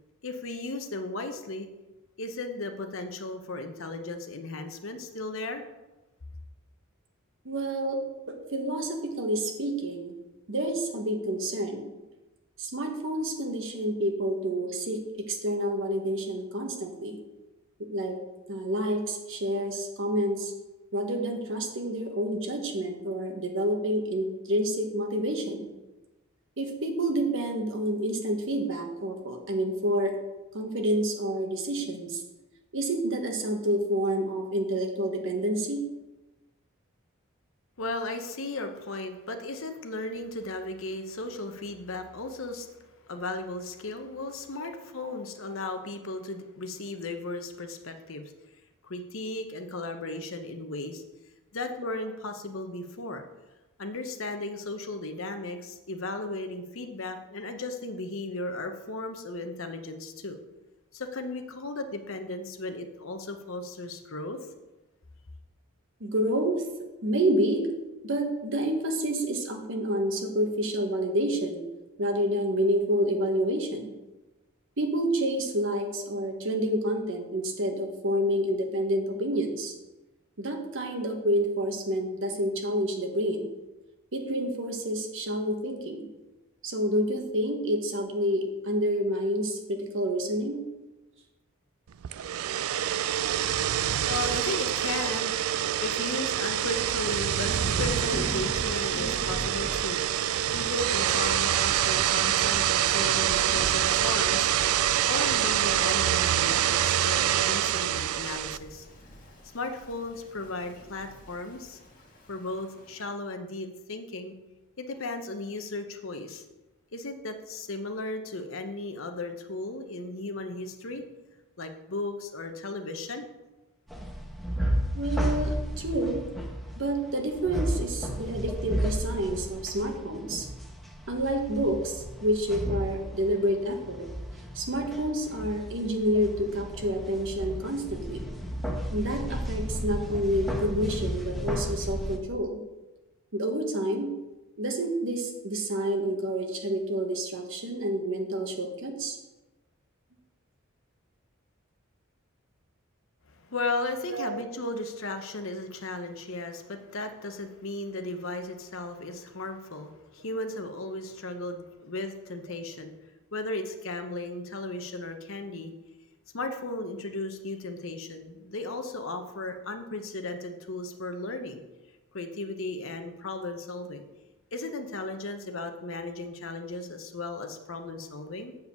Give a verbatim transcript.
If we use them wisely, isn't the potential for intelligence enhancement still there? Well, philosophically speaking, there is a big concern. Smartphones condition people to seek external validation constantly, like uh, likes, shares, comments, rather than trusting their own judgment or developing intrinsic motivation. If people depend on instant feedback or for, I mean for confidence or decisions, isn't that a subtle form of intellectual dependency? Well, I see your point, but isn't learning to navigate social feedback also s- a valuable skill? Well, smartphones allow people to d- receive diverse perspectives, critique, and collaboration in ways that weren't possible before. Understanding social dynamics, evaluating feedback, and adjusting behavior are forms of intelligence too. So, can we call that dependence when it also fosters growth? Growth, maybe, but the emphasis is often on superficial validation rather than meaningful evaluation. People chase likes or trending content instead of forming independent opinions. That kind of reinforcement doesn't challenge the brain, it reinforces shallow thinking. So, don't you think it subtly undermines critical reasoning? Well, I think it can, if used uncritically, but critical engagement is possible too. People enjoy thoughtful content that challenges social norms and media recommendation versus reasoning analysis. Smartphones provide platforms for both shallow and deep thinking. It depends on user choice. Is it that similar to any other tool in human history, like books or television? Well, true, but the difference is the addictive designs of smartphones. Unlike books, which require deliberate effort, smartphones are engineered to capture attention constantly. And that affects not only cognition but also self control. And over time, doesn't this design encourage habitual distraction and mental shortcuts? Well, I think habitual distraction is a challenge, yes, but that doesn't mean the device itself is harmful. Humans have always struggled with temptation, whether it's gambling, television, or candy. Smartphones introduce new temptation. They also offer unprecedented tools for learning, creativity, and problem solving. Isn't intelligence about managing challenges as well as problem solving?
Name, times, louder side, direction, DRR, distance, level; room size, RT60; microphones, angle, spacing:
voice 1, 0.2-1.7 2.2-5.6 37.8-48.3 48.8-51.0 51.5-53.2 53.8-60.4 60.9-64.5 94.1-95.5 95.8-104.5 105.1-108.9 109.5-111.8 112.3-114.3 114.8-116.4 116.9-121.0 121.6-123.3 153.3-162.9 163.3-165.7 166.3-171.6 172.1-174.1 174.5-178.5, left 2 dB, 65° left, 7 dB, 0.9 m, -35 dB
voice 2, 7.4-8.0 8.3-10.1 10.5-11.9 12.6-17.2 17.8-18.2 18.5-20.5 20.9-25.7 26.6-30.1 30.5-32.2 32.7-35.9 44.6-44.7 45.4-45.5 66.0-66.6 67.0-67.7 68.0-71.6 72.0-73.9 74.8-79.7 80.4-83.5 84.1-86.1 86.6-90.6 96.5-96.7 124.9-126.2 126.8-130.5 131.1-134.1 134.5-138.2 138.9-142.6 143.3-144.1 144.6-149.2 154.1-154.4, equal, 65° right, 3 dB, 1.3 m, -29 dB
sound 1, 92.0-108.6, right 11 dB, 85° right, 0.4 m, -26 dB
Thunder / Rain, 97.4-113.0, equal, 40° left, 1.8 m, -41 dB
sound 2, 123.9-142.2, equal, ahead, 1.0 m, -33 dB
8.0 x 4.8 x 7.0 m, 1.1 s
head